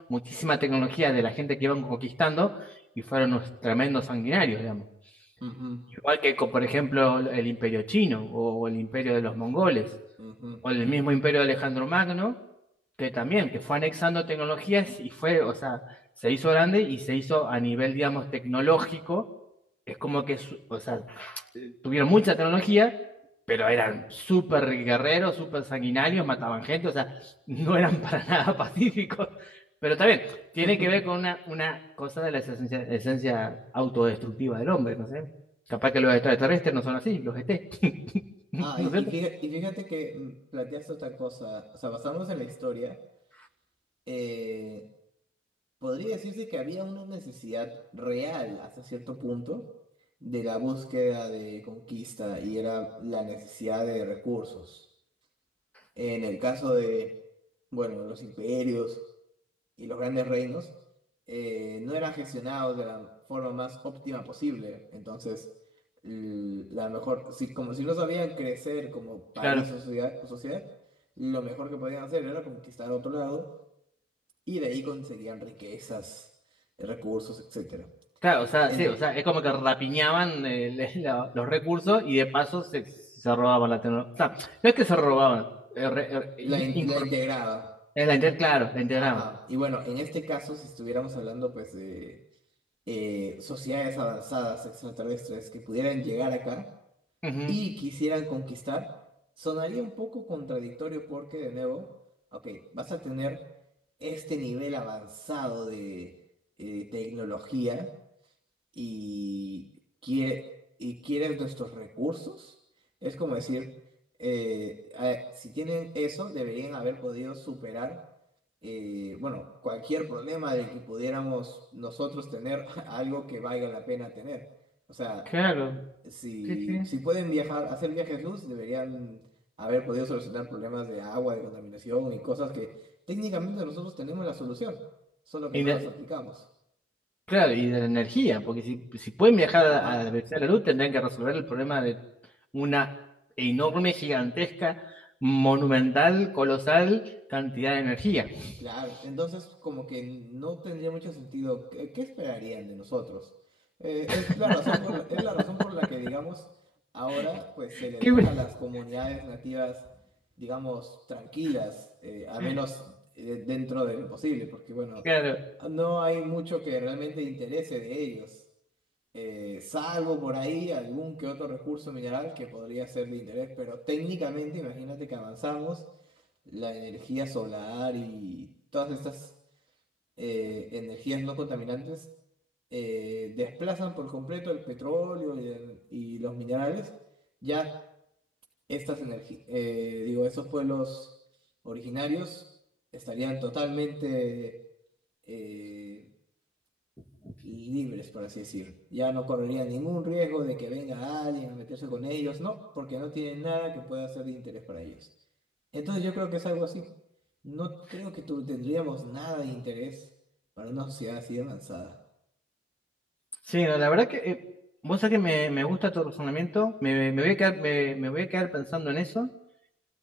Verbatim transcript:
muchísima tecnología de la gente que iban conquistando y fueron unos tremendos sanguinarios, digamos. Uh-huh. Igual que, por ejemplo, el Imperio Chino o el Imperio de los Mongoles, uh-huh. o el mismo Imperio de Alejandro Magno, que también, que fue anexando tecnologías y fue, o sea, se hizo grande y se hizo a nivel, digamos, tecnológico. Es como que, o sea, tuvieron mucha tecnología, pero eran súper guerreros, súper sanguinarios, mataban gente, o sea, no eran para nada pacíficos. Pero también tiene que ver con una, una cosa de la esencia, esencia autodestructiva del hombre, no sé. Capaz que los extraterrestres no son así, los E T. Ah, y, y, fíjate, y fíjate que planteaste otra cosa, o sea, basándonos en la historia, eh, podría decirse que había una necesidad real hasta cierto punto de la búsqueda de conquista y era la necesidad de recursos. En el caso de, bueno, los imperios y los grandes reinos, eh, no eran gestionados de la forma más óptima posible. Entonces, la mejor, si, como si no sabían crecer como país claro. o sociedad, o sociedad, lo mejor que podían hacer era conquistar otro lado y de ahí conseguían riquezas, recursos, etcétera. Claro, o sea, sí, o sea, es como que rapiñaban eh, la, los recursos y de paso se, se robaban la tecnología. O sea, no es que se robaban, eh, eh, la, in, la integraba. Es la inter, claro, la integraba. Ajá. Y bueno, en este caso, si estuviéramos hablando pues de eh, sociedades avanzadas extraterrestres que pudieran llegar acá uh-huh. y quisieran conquistar, sonaría un poco contradictorio porque, de nuevo, ok, vas a tener este nivel avanzado de eh, tecnología y, quiere, y quieres nuestros recursos. Es como decir, eh, ver, si tienen eso, deberían haber podido superar eh, bueno, cualquier problema de que pudiéramos nosotros tener algo que valga la pena tener. O sea, claro. si, sí, sí. si pueden viajar, hacer viajes luz, deberían haber podido solucionar problemas de agua, de contaminación y cosas que técnicamente nosotros tenemos la solución, solo que no las aplicamos. Claro, y de la energía, porque si, si pueden viajar a, a la velocidad de la luz, tendrán que resolver el problema de una enorme, gigantesca, monumental, colosal cantidad de energía. Claro, entonces como que no tendría mucho sentido. ¿Qué, qué esperarían de nosotros? Eh, es, la razón por la, es la razón por la que, digamos, ahora pues se le deja a las comunidades nativas, digamos, tranquilas, eh, al menos eh, dentro de lo posible, porque bueno, claro. no hay mucho que realmente interese de ellos, eh, salvo por ahí algún que otro recurso mineral que podría ser de interés, pero técnicamente imagínate que avanzamos, la energía solar y todas estas eh, energías no contaminantes eh, desplazan por completo el petróleo y, el, y los minerales. Ya estas energías, eh, digo, esos pueblos originarios estarían totalmente eh, libres, por así decir. Ya no correrían ningún riesgo de que venga alguien a meterse con ellos, no, porque no tienen nada que pueda ser de interés para ellos. Entonces yo creo que es algo así. No creo que tu, tendríamos nada de interés para una sociedad así avanzada. Sí, no, la verdad que eh, vos sabés que me, me gusta tu razonamiento, me, me, voy a quedar, me, me voy a quedar pensando en eso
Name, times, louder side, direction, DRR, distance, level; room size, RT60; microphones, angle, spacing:
voice 1, 0.1-2.5 3.1-4.8 6.0-9.9 10.6-12.3 13.0-15.8 16.2-19.2 19.9-22.9 23.5-29.5 29.8-30.2 30.5-35.3 35.7-37.9 38.5-39.0 69.4-69.6 78.2-82.8 83.2-86.9 88.0-89.2 97.2-97.6 125.3-125.8 126.5-126.9 135.5-135.9 137.3-142.0 142.5-142.9 143.4-144.7 145.2-147.0 147.3-148.6 154.1-155.0 157.1-157.3 157.8-158.3 162.4-162.6 165.0-165.4 197.2-197.3 213.5-214.4 214.8-219.3, equal, 10° left, 2 dB, 2.7 m, -26 dB
voice 2, 5.4-5.8 10.2-10.6 30.6-30.9 38.6-43.0 44.1-44.8 45.8-49.6 50.2-54.8 56.0-57.1 57.7-59.0 59.8-60.7 61.3-65.5 66.0-70.6 71.2-73.4 74.5-76.3 76.8-77.9 78.7-78.9 86.4-87.6 89.0-92.2 92.9-96.6 97.5-98.9 99.4-101.8 102.3-103.4 104.0-106.1 106.6-107.9 108.8-109.6 110.0-110.4 110.8-112.5 113.0-113.7 114.2-118.0 118.6-124.4 124.9-125.2 126.0-129.2 129.6-132.7 133.1-134.8 135.3-136.4 139.7-140.0 148.6-153.3 153.8-156.4 156.9-159.8 160.4-165.0 165.6-168.4 169.1-175.8 176.5-178.5 178.7-179.3 180.2-182.0 182.7-186.9 187.4-187.7 188.7-191.1 191.6-192.4 192.9-194.5 195.3-196.1 197.4-205.1 205.7-206.9 207.4-210.1 210.6-211.9, equal, 30° right, -1 dB, 3.0 m, -33 dB
28.0 x 18.0 x 9.7 m, 0.78 s
head